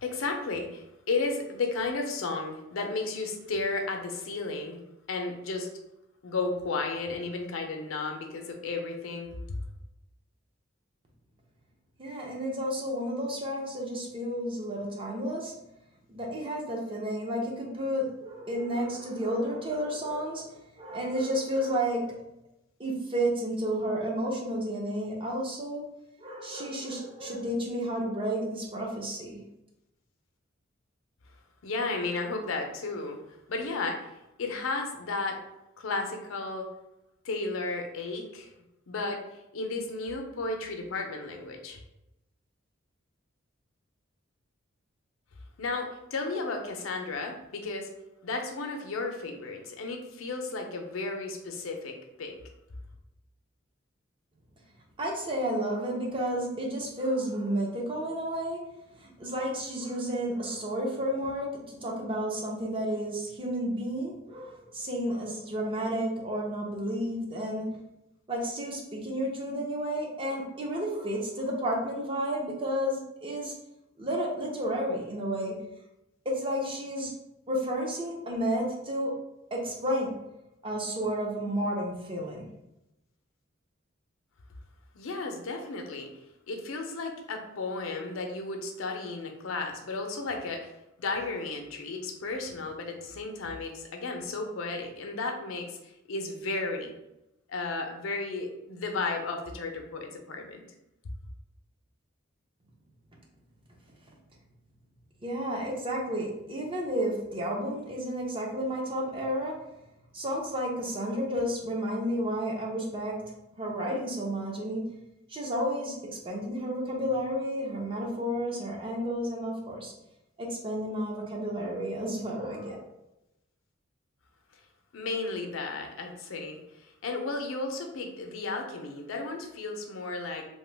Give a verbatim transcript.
Exactly. It is the kind of song that makes you stare at the ceiling and just go quiet and even kind of numb because of everything. Yeah, and it's also one of those tracks that just feels a little timeless. That it has that feeling. Like you could put it next to the older Taylor songs, and it just feels like it fits into her emotional D N A. Also, she should, should teach me how to break this prophecy. Yeah, I mean, I hope that too. But yeah, it has that classical Taylor ache, but in this new poetry department language. Now, tell me about Cassandra, because that's one of your favorites, and it feels like a very specific pick. I'd say I love it because it just feels mythical in a way. It's like she's using a story framework to talk about something that is human being, seen as dramatic or not believed, and like still speaking your truth anyway. And it really fits the department vibe because it's lit- literary in a way. It's like she's referencing a myth to explain a sort of a modern feeling. Yes, definitely. It feels like a poem that you would study in a class, but also like a diary entry. It's personal, but at the same time, it's again so poetic, and that mix is very, uh, very the vibe of the Charter Poets apartment. Yeah, exactly. Even if the album isn't exactly my top era, songs like Cassandra just remind me why I respect her writing so much. I mean, she's always expanding her vocabulary, her metaphors, her angles, and of course, expanding my vocabulary as well again. Mainly that, I'd say. And well, you also picked The Alchemy. That one feels more like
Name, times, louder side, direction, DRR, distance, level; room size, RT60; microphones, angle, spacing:
voice 1, 0.0-4.8 5.1-5.7 6.2-9.6 31.6-33.2 33.5-35.4 35.8-36.7 37.2-38.5 38.9-39.2 39.5-41.8 45.6-47.9 48.2-52.3 84.9-86.1 86.5-90.7 91.0-96.9 97.5-100.6 124.9-126.6 127.0-130.5, left 3 dB, 85° left, 3 dB, 0.5 m, -33 dB
voice 2, 12.0-15.5 16.1-22.3 22.8-25.8 26.2-29.4 55.0-58.6 59.0-67.8 68.3-73.5 74.0-75.6 76.2-77.1 77.5-79.1 79.5-80.2 80.6-82.5 105.2-109.6 110.1-115.0 115.3-119.9 120.4-122.8, equal, 25° right, -1 dB, 0.6 m, -31 dB
2.9 x 2.2 x 3.3 m, 0.90 s
head